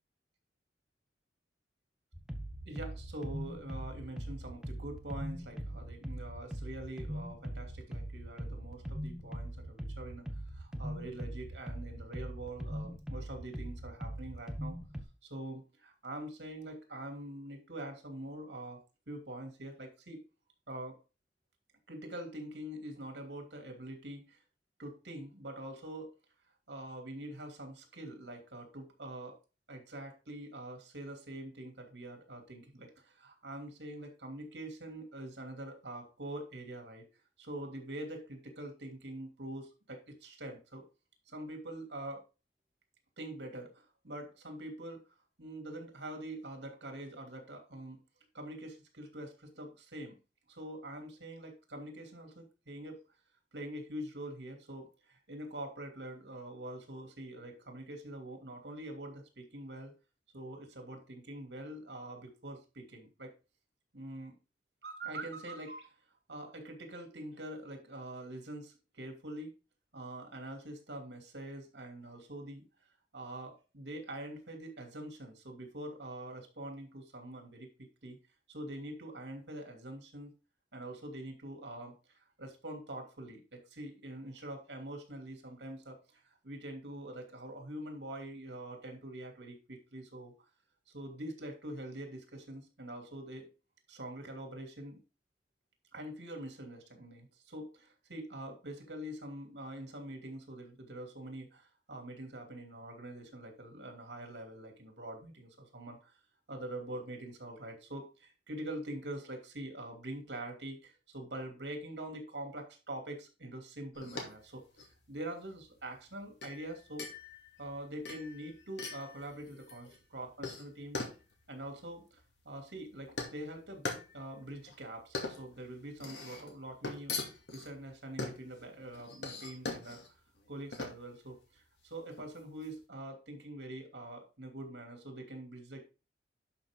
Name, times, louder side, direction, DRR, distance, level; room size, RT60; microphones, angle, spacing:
sound 1, 2.1-15.0, right 1 dB, 5° right, 1.1 m, -41 dB
voice 1, 2.6-10.2 10.5-14.8 15.3-18.8 19.1-20.2 20.7-21.0 21.9-24.4 24.8-26.1 26.7-29.4 29.7-37.0 37.4-40.8 41.3-42.2 43.2-45.0 45.4-48.0 48.3-50.2 50.5-53.0 53.5-59.9 60.3-63.3 63.9-64.3 64.8-66.0 66.3-69.5 69.9-72.6 73.1-77.7 78.0-78.2 78.5-80.3 80.7-90.3 90.9-93.5 93.9-95.0 95.9-106.1 106.5-114.6 115.1-117.1 117.6-121.0 121.5-123.8 124.1-130.1 130.5-135.8, right 1 dB, 70° right, 4 dB, 2.9 m, -44 dB
sound 2, 113.9-132.7, left 3 dB, 75° left, 2.4 m, -43 dB
11.5 x 5.7 x 3.8 m, 0.32 s
head